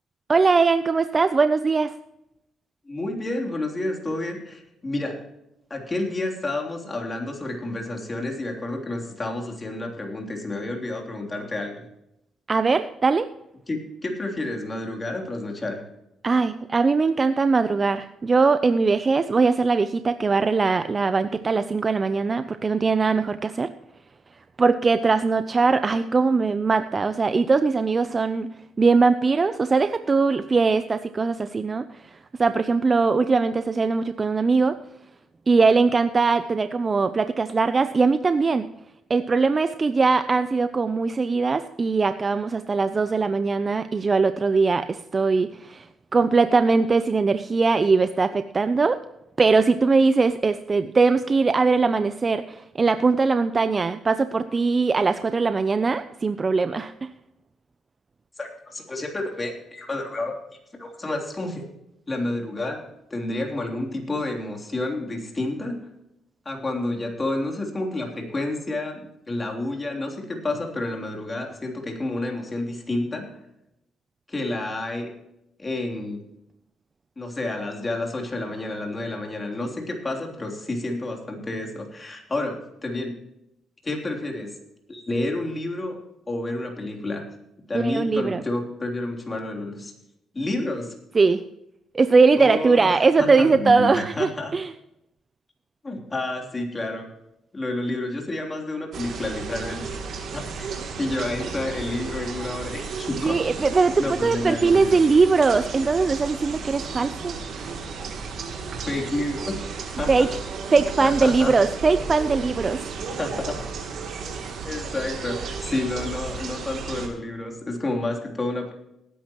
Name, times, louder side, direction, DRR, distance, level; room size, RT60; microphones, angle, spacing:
voice 1, 0.3-1.9 12.5-13.3 16.2-23.7 24.6-28.5 28.8-31.8 32.4-34.8 35.5-38.6 39.1-45.8 46.1-49.0 49.4-57.1 87.7-88.4 91.1-91.4 91.9-94.7 103.2-107.4 110.1-110.3 110.7-112.8, right 4 dB, 35° right, 11 dB, 0.5 m, -21 dB
voice 2, 2.8-5.3 5.7-11.9 13.7-15.9 58.4-60.4 60.8-61.6 62.1-62.8 63.1-65.9 66.4-73.3 74.3-75.1 75.6-76.2 77.2-83.2 83.8-84.6 84.9-86.0 86.3-87.3 87.7-89.9 90.3-90.9 92.4-94.5 95.8-97.1 97.5-99.9 100.3-100.7 101.0-103.4 104.0-105.0 108.9-109.6 110.0-110.3 111.0-111.5 113.2-113.6 114.6-118.7, left 2 dB, 25° left, 1 dB, 3.2 m, -30 dB
sound 1, 98.9-117.1, right 5 dB, 65° right, 2.8 m, -34 dB
18.0 x 10.0 x 3.0 m, 0.84 s
cardioid pair, 90°, 0 cm